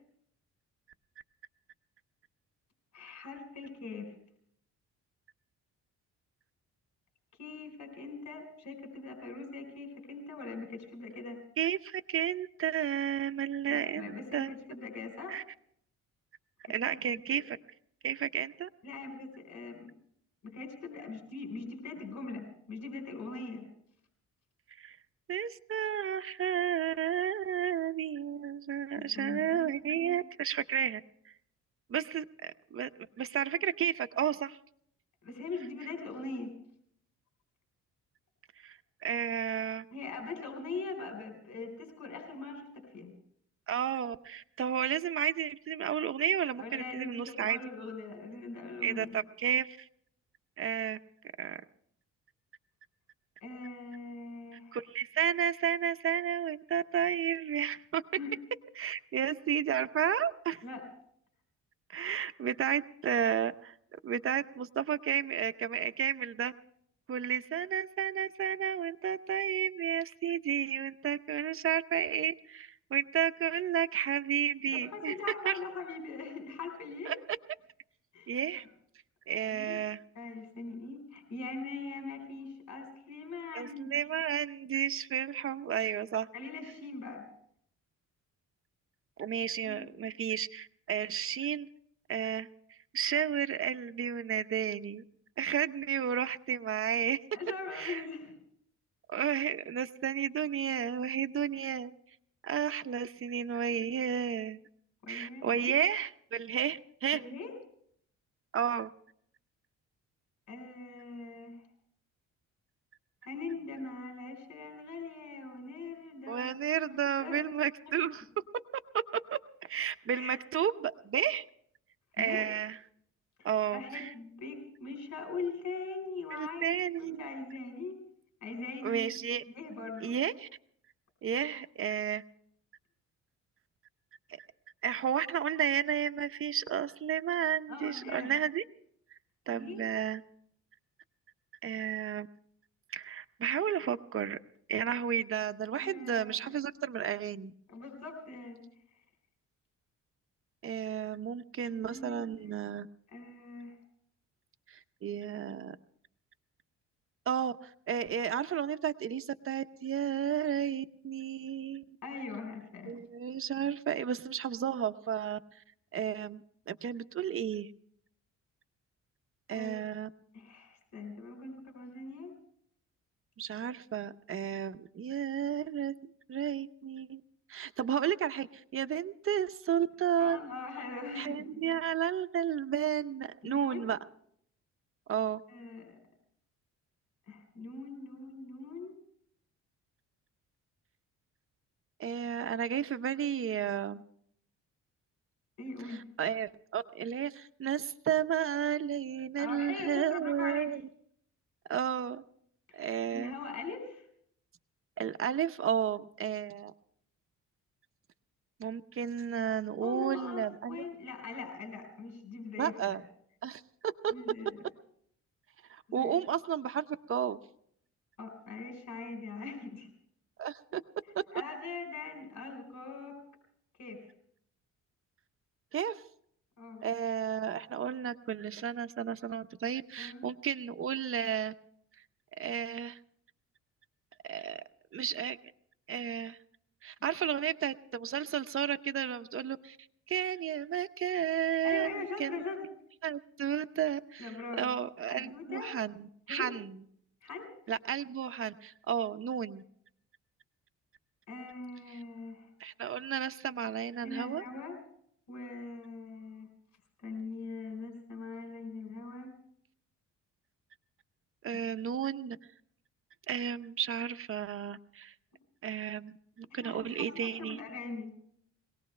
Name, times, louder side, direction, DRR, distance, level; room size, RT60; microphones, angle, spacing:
voice 1, 2.9-4.1 7.4-11.4 13.7-15.4 16.6-16.9 17.3-17.4 18.8-19.9 20.4-23.7 29.0-30.1 35.2-36.5 39.9-43.1 46.6-49.1 53.4-54.8 58.2-58.3 60.6-60.8 74.7-77.2 78.1-78.4 79.5-79.8 80.1-83.9 86.3-87.3 89.6-89.9 97.3-98.3 105.0-105.7 107.1-107.5 110.5-111.7 113.2-117.4 117.9-118.0 120.1-120.4 122.2-122.5 123.4-128.0 128.4-129.2 129.5-130.2 137.7-138.4 139.5-139.8 145.7-146.5 147.7-148.6 151.8-152.6 153.1-153.8 162.0-162.9 169.5-169.7 170.3-172.3 180.2-181.8 183.4-184.0 185.5-186.0 187.3-189.0 195.6-196.1 199.4-200.7 202.7-204.1 209.8-213.0 214.1-214.6 215.9-216.1 218.2-219.9 221.3-223.2 223.8-224.0 226.6-226.9 230.0-230.3 241.6-242.7 244.2-244.8 245.1-245.7 246.3-246.5 247.2-247.5 251.3-252.5 254.0-254.8 255.3-256.5 257.0-259.3 261.5-261.6 266.5-268.1, left 3 dB, 70° left, 4 dB, 4.3 m, -42 dB
voice 2, 11.6-14.5 15.3-15.4 16.7-17.6 18.0-18.7 24.8-25.0 25.3-31.0 31.9-34.6 38.6-39.8 43.7-47.6 48.8-49.9 50.6-51.0 51.4-51.6 54.7-58.0 58.7-60.6 61.9-63.7 64.0-66.5 67.1-75.1 75.4-75.6 77.1-77.2 78.3-78.6 79.3-80.0 83.5-86.3 89.2-91.7 92.1-92.5 92.9-95.0 95.4-97.2 97.7-98.0 99.1-101.9 102.4-104.6 105.1-107.2 108.5-108.9 116.3-118.2 118.9-119.4 119.7-121.4 122.2-122.8 123.4-124.1 126.3-127.3 128.8-129.4 130.0-130.5 131.2-132.2 134.4-134.5 134.8-138.6 139.5-140.2 141.6-142.3 142.9-144.4 144.7-147.5 150.6-152.9 154.7-155.8 157.3-162.0 162.9-165.4 165.9-167.7 169.5-170.1 173.4-175.9 176.3-177.2 177.5-178.5 178.7-180.4 181.2-184.0 185.1-185.4 192.0-194.0 196.2-200.8 201.7-202.2 202.7-203.3 205.0-206.7 208.6-210.8 212.5-213.0 213.4-214.1 215.7-217.4 220.4-220.8 225.7-226.0 226.8-231.5 232.4-233.0 234.3-234.6 234.9-235.4 235.9-236.4 236.8-239.8 240.1-242.4 243.0-246.7 247.7-249.6 252.6-254.4 261.4-262.4 263.3-265.1 265.6-267.6, right 9 dB, 45° right, 10 dB, 0.8 m, -32 dB
22.0 x 18.5 x 3.3 m, 0.66 s
cardioid pair, 90°, 30 cm